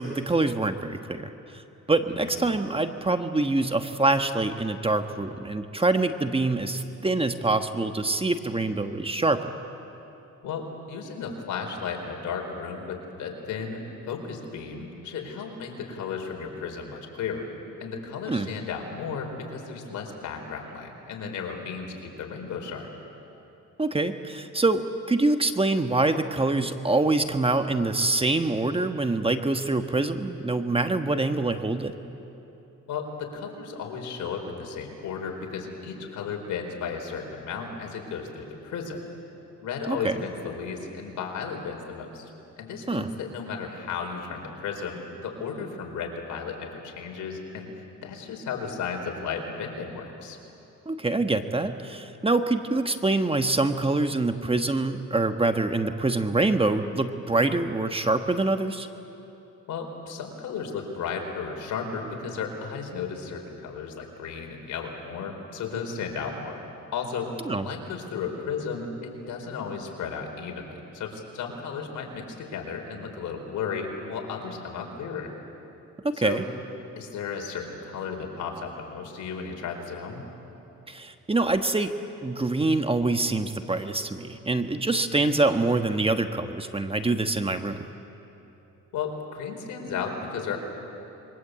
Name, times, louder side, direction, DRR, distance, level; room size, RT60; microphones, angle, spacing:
voice 1, 0.0-1.6 1.9-9.5 18.3-18.5 23.8-31.9 39.9-40.1 42.9-43.1 50.8-58.9 67.4-67.7 76.0-76.4 80.9-81.9 82.2-87.9, right 2 dB, 20° right, 7 dB, 1.3 m, -25 dB
voice 2, 2.1-2.6 10.4-17.5 17.8-22.9 32.9-39.0 39.6-42.3 42.6-50.4 59.7-66.6 66.9-75.3 76.1-76.4 77.0-80.2 85.2-85.4 88.9-90.6, left 5 dB, 75° left, 3 dB, 4.4 m, -34 dB
26.5 x 23.0 x 8.2 m, 2.9 s
cardioid pair, 90°, 30 cm